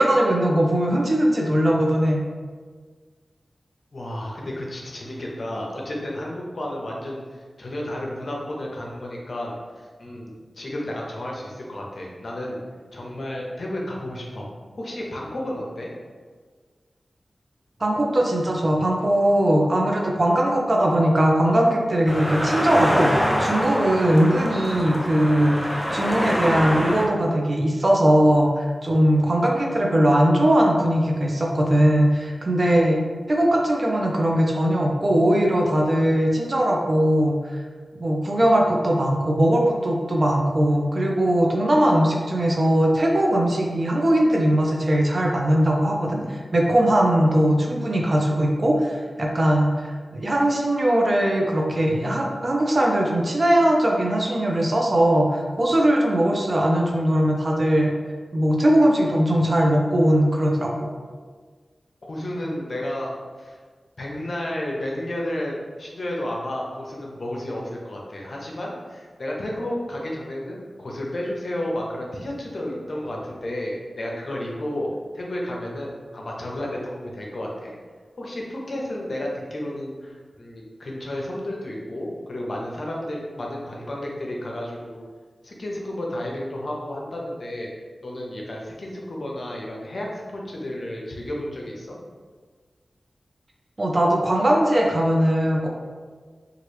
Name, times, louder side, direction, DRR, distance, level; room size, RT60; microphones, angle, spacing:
voice 1, 0.0-2.2 17.8-33.0 33.3-37.4 38.0-49.7 50.1-57.9 58.3-60.9 93.8-95.7, right 1 dB, 50° right, -1 dB, 0.5 m, -20 dB
voice 2, 3.9-12.6 12.9-14.5 14.7-15.9 62.0-63.1 63.4-63.6 64.0-77.8 78.2-85.0 85.4-87.7 88.0-92.0, left 1 dB, 65° left, -2 dB, 0.6 m, -32 dB
sound 1, 22.1-27.1, equal, ahead, 0.6 m, -25 dB
3.0 x 2.3 x 3.1 m, 1.5 s
cardioid pair, 55°, 0 cm